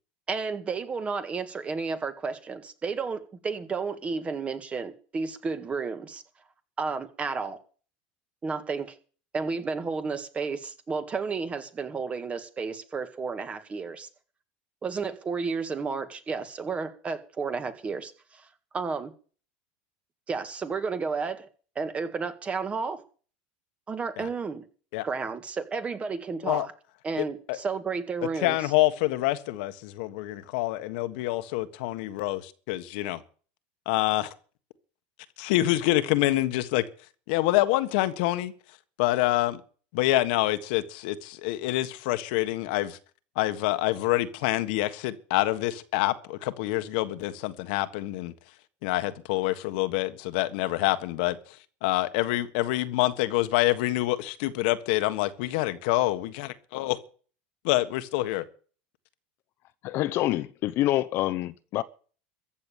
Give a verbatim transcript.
and they will not answer any of our questions. They don't they don't even mention these good rooms um, at all. Nothing. And we've been holding this space. Well, Tony has been holding this space for four and a half years. Wasn't it four years in March? Yes, so we're at four and a half years. Um, yes, so we're going to go ahead and open up Town Hall on our yeah. own yeah. ground so everybody can talk. Well, and it, celebrate their rooms. Town hall for the rest of us is what we're going to call it. And there'll be also a Tony roast because, you know, uh, see who's going to come in and just like, yeah, well, that one time, Tony. But um, but yeah, no, it's it's it's it is frustrating. I've I've uh, I've already planned the exit out of this app a couple of years ago, but then something happened and, you know, I had to pull away for a little bit. So that never happened. But uh, every every month that goes by, every new stupid update, I'm like, we got to go. We got to go. But we're still here. Hey, Tony, if you don't, um,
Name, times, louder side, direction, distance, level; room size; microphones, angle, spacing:
voice 1, 0.3-6.2 6.8-7.6 8.4-9.0 9.3-14.1 14.8-18.5 18.7-19.1 20.3-21.5 21.8-23.0 23.9-24.6 25.0-26.7 27.0-28.7, right 4 dB, 25° right, 2.0 m, -32 dB
voice 2, 28.4-33.2 33.8-34.3 35.4-36.8 37.3-38.5 39.0-39.6 39.9-43.0 43.3-48.3 48.8-51.4 51.8-57.0 57.6-58.4, left 17 dB, 75° left, 1.5 m, -26 dB
voice 3, 59.8-61.8, left 15 dB, 55° left, 0.9 m, -26 dB
14.5 x 7.1 x 9.0 m
supercardioid pair, 115°, 5 cm